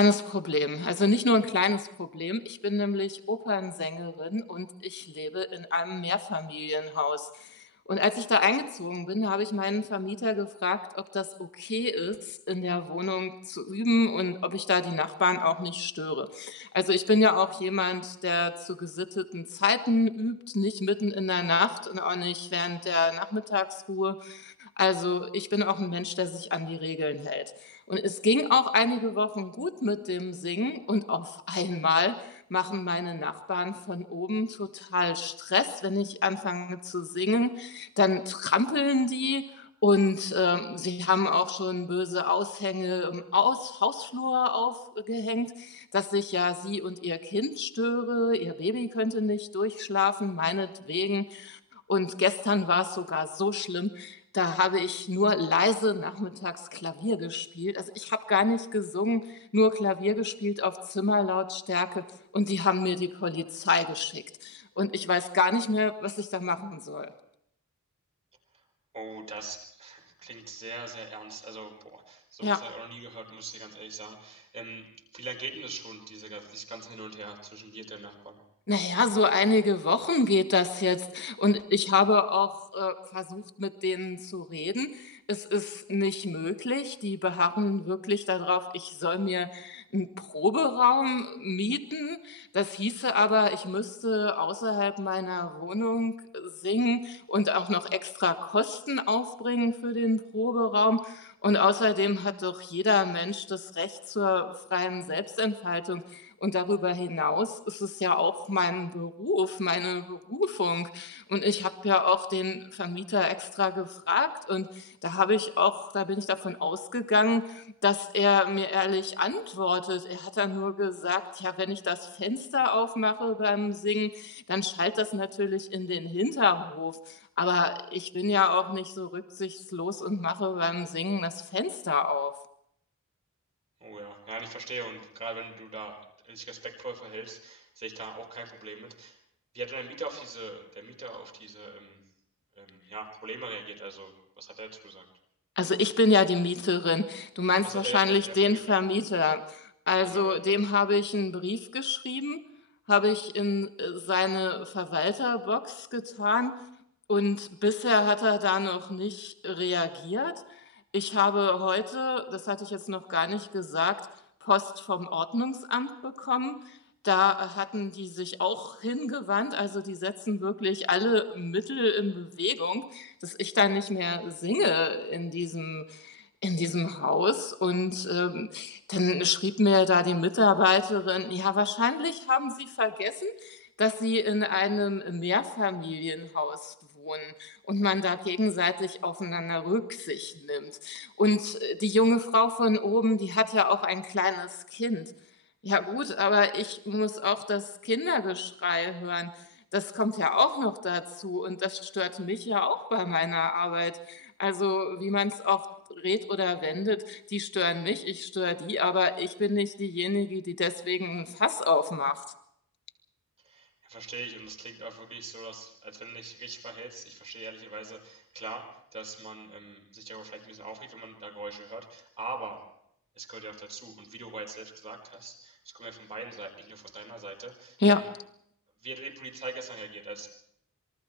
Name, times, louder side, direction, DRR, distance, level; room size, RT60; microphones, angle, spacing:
voice 1, 0.0-7.3 7.9-51.6 51.9-59.2 59.5-62.0 62.3-67.1 72.4-72.6 78.7-126.9 127.4-132.3 145.6-152.4 152.9-156.5 157.1-160.4 160.9-164.0 164.4-166.6 167.0-176.1 176.4-195.0 195.6-199.3 199.7-205.6 205.9-212.2 227.8-228.0, left 4 dB, 55° left, 9 dB, 1.5 m, -27 dB
voice 2, 68.9-74.9 75.1-78.4 133.8-136.0 136.2-139.2 139.5-142.0 142.5-145.0 147.6-148.8 150.0-150.7 213.4-222.6 223.1-228.1 228.8-230.3, right 3 dB, 30° right, 2 dB, 4.6 m, -41 dB
27.0 x 24.0 x 4.5 m, 0.70 s
head